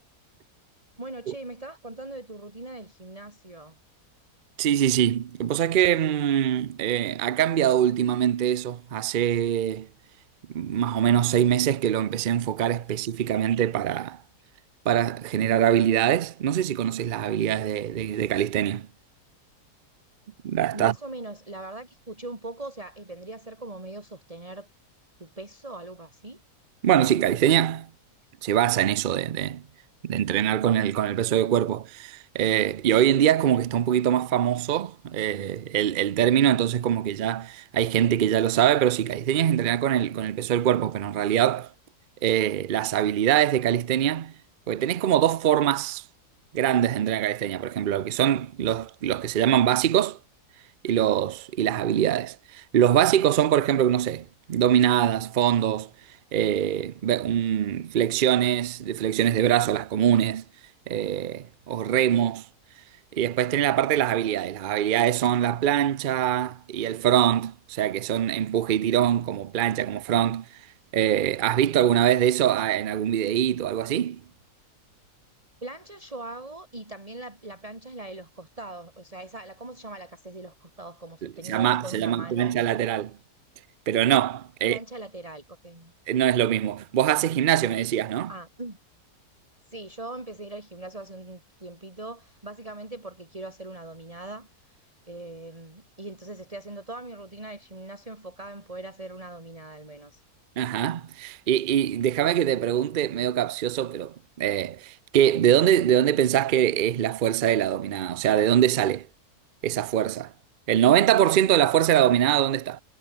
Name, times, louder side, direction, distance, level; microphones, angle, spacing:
voice 1, 1.0-3.8 20.7-24.7 25.2-26.4 75.6-82.6 84.6-85.9 88.3-88.8 89.7-94.8 95.1-100.2, right 2 dB, 20° right, 3.4 m, -40 dB
voice 2, 4.6-9.9 10.5-14.2 14.9-18.9 20.4-20.9 26.8-27.9 28.4-29.6 30.0-41.7 42.2-44.3 44.7-46.0 46.5-50.2 50.8-55.9 56.3-60.4 60.9-62.4 63.1-70.4 70.9-74.2 81.2-83.1 83.9-84.8 86.1-88.3 100.6-109.1 109.6-110.3 110.7-112.8, right 10 dB, 60° right, 0.5 m, -23 dB
omnidirectional pair, 1.7 m